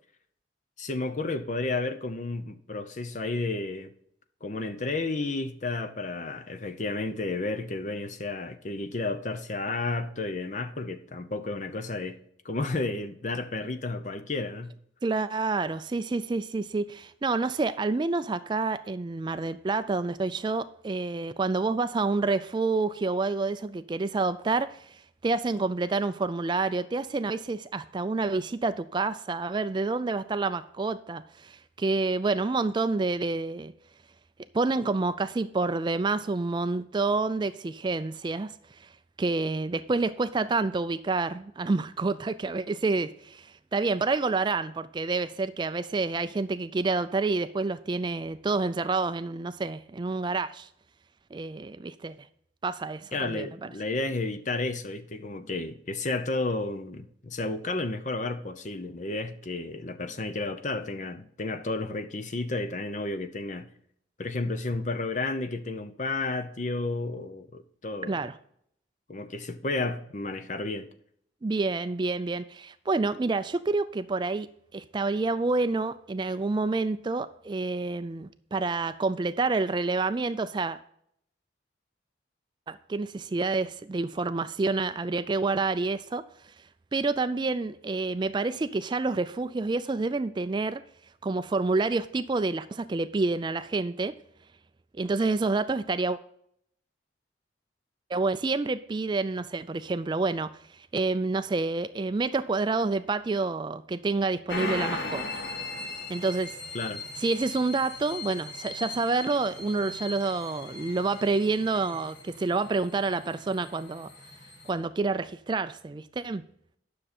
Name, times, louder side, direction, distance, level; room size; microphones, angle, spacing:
voice 1, 0.8-3.9 4.4-12.2 12.4-14.7 53.1-63.7 64.2-68.2 69.1-70.9 106.7-107.0, left 2 dB, 40° left, 0.7 m, -32 dB
voice 2, 15.0-33.7 34.5-38.9 39.2-50.7 51.3-52.2 52.6-53.7 68.1-68.4 71.4-80.8 82.7-86.5 86.9-90.8 91.2-94.2 95.0-96.2 98.1-105.5 106.1-106.6 107.2-114.1 114.7-116.4, right 3 dB, 25° right, 0.3 m, -28 dB
sound 1, 104.5-114.7, left 2 dB, 75° left, 1.4 m, -38 dB
9.9 x 6.6 x 4.3 m
head